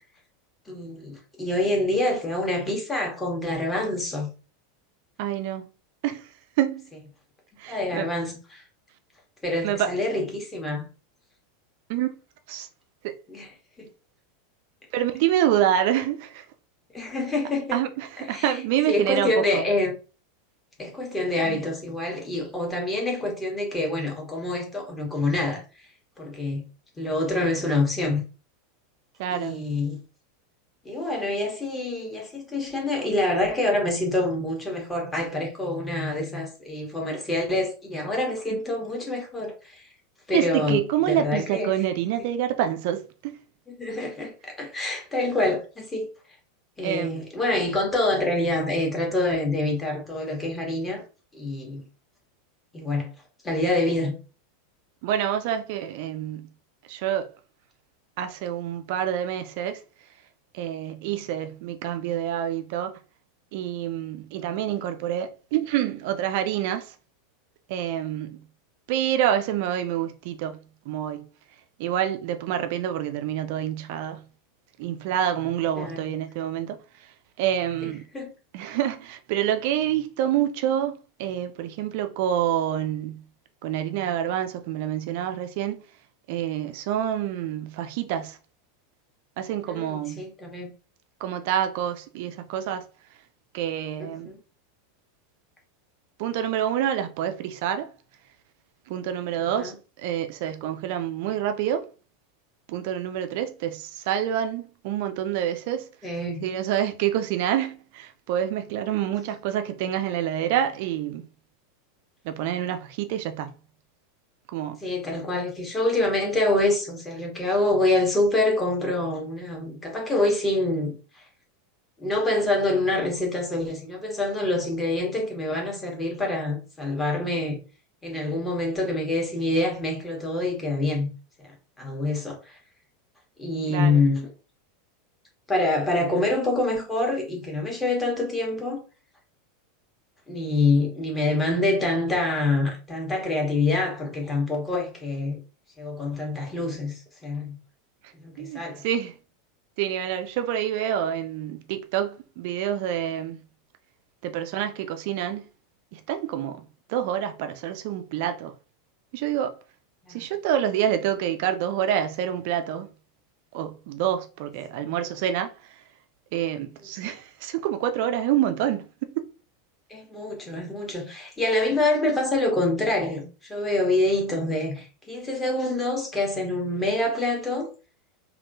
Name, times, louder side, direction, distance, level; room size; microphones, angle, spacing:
voice 1, 0.7-4.3 7.7-8.6 9.4-10.9 13.3-13.5 13.8-13.9 16.9-17.8 18.2-18.6 18.9-19.9 20.8-25.6 26.2-26.6 27.0-28.2 29.3-30.0 30.8-39.9 40.3-40.8 41.1-41.7 43.7-46.1 46.8-51.0 51.3-51.8 52.7-53.1 53.4-54.1 75.8-76.0 78.1-78.3 89.7-90.7 94.0-94.4 99.4-99.7 106.0-106.4 114.8-121.2 122.0-127.6 128.0-131.1 131.4-132.6 133.4-134.3 135.5-138.8 140.3-145.4 145.8-147.6 148.2-148.8 160.0-160.3 164.8-165.0 169.9-177.7, left 2 dB, 15° left, 1.2 m, -26 dB
voice 2, 5.2-5.6 6.0-6.3 6.6-6.9 7.6-8.1 9.6-9.9 11.9-12.1 12.5-12.7 14.9-16.4 17.7-19.6 21.4-21.6 29.2-29.6 38.5-38.6 40.3-43.4 46.8-47.1 55.0-56.5 56.9-57.3 58.2-59.8 60.5-63.0 63.5-66.9 67.7-68.4 68.9-70.6 70.9-71.2 71.8-74.2 74.8-76.8 77.4-78.1 78.5-83.2 83.6-85.8 86.3-88.4 89.4-90.2 91.2-92.8 93.5-94.3 96.2-97.9 98.9-101.9 102.7-105.9 106.4-111.2 112.2-113.5 114.5-114.8 133.7-134.0 148.4-149.1 149.8-153.4 154.2-155.5 155.9-156.6 156.9-158.5 159.1-159.5 160.1-162.9 163.5-165.5 166.3-169.1, right 11 dB, 50° right, 0.4 m, -27 dB
3.4 x 2.4 x 2.5 m
figure-of-eight pair, 85°, 0 cm